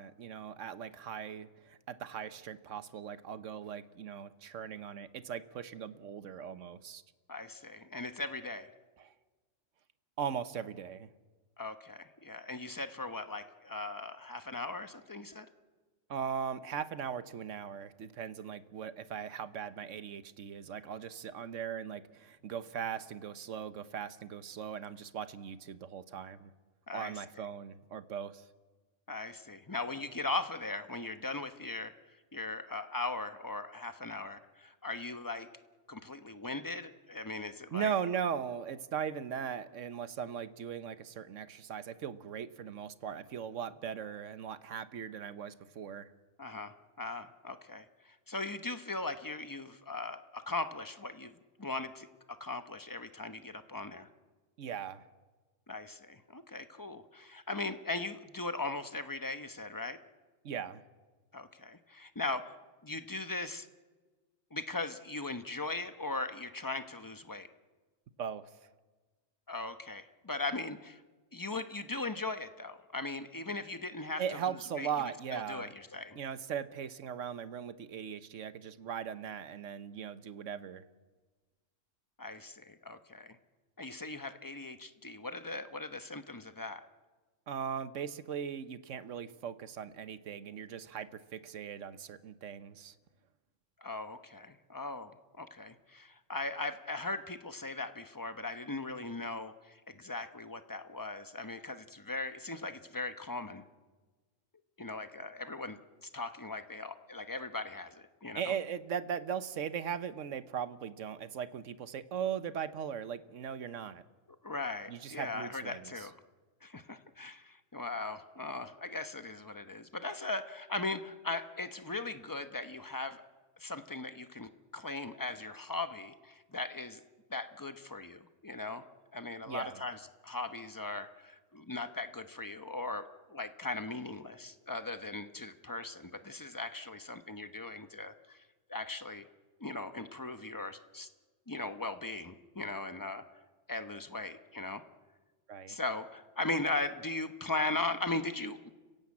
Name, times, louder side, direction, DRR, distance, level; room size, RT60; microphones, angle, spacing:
voice 1, 0.0-7.0 9.0-9.1 10.2-11.1 16.1-26.5 26.9-28.5 37.7-46.1 54.6-55.1 60.4-60.8 68.2-68.5 74.2-75.7 76.2-80.8 87.5-92.9 108.3-114.0 114.9-116.1 129.5-129.8 145.5-145.8, right 8 dB, 80° right, 13 dB, 1.3 m, -39 dB
voice 2, 7.3-8.7 11.6-15.5 26.9-27.2 29.1-31.9 32.3-35.5 35.9-37.9 46.4-51.3 51.6-54.1 55.7-60.0 61.3-62.5 62.8-63.7 64.5-67.5 69.5-71.0 71.3-76.2 82.2-83.4 83.8-86.9 93.8-103.6 104.8-108.6 114.4-116.1 116.6-123.2 123.6-127.0 127.3-128.8 129.1-138.4 138.7-139.3 139.6-141.1 141.5-143.3 143.7-144.8 145.7-148.6, left 2 dB, 20° left, 10 dB, 1.0 m, -39 dB
30.0 x 16.0 x 8.5 m, 1.3 s
omnidirectional pair, 1.3 m